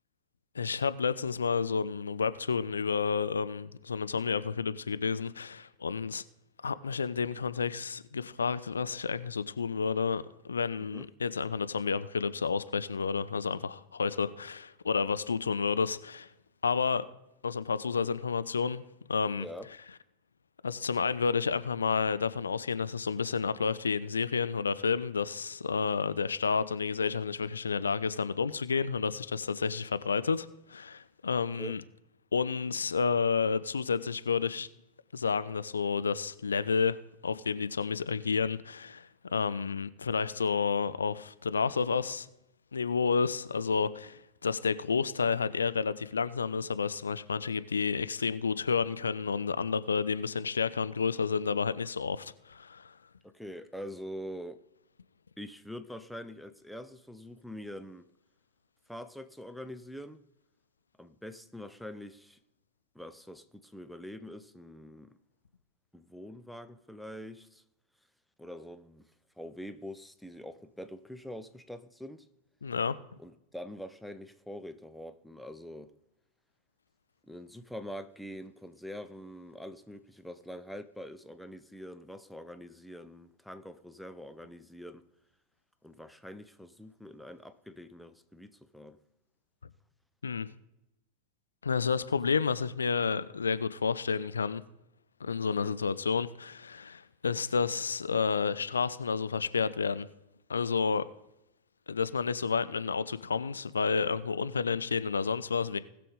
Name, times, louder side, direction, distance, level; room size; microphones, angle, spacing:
voice 1, 0.5-6.2 6.6-16.3 16.6-17.0 17.4-18.8 19.1-19.4 20.6-31.8 32.3-34.7 35.1-42.3 42.7-52.9 72.6-73.0 90.2-90.5 91.6-94.6 95.2-100.1 100.5-101.0 101.9-105.8, left 5 dB, 75° left, 0.5 m, -30 dB
voice 2, 19.4-19.7 31.6-31.8 53.2-54.6 55.4-58.1 58.9-60.2 61.0-62.4 62.9-65.1 65.9-67.6 68.4-69.1 69.4-72.3 73.2-75.9 77.2-85.0 85.8-89.0 95.5-95.8, equal, ahead, 0.7 m, -44 dB
19.5 x 6.7 x 3.8 m
figure-of-eight pair, 90°, 0 cm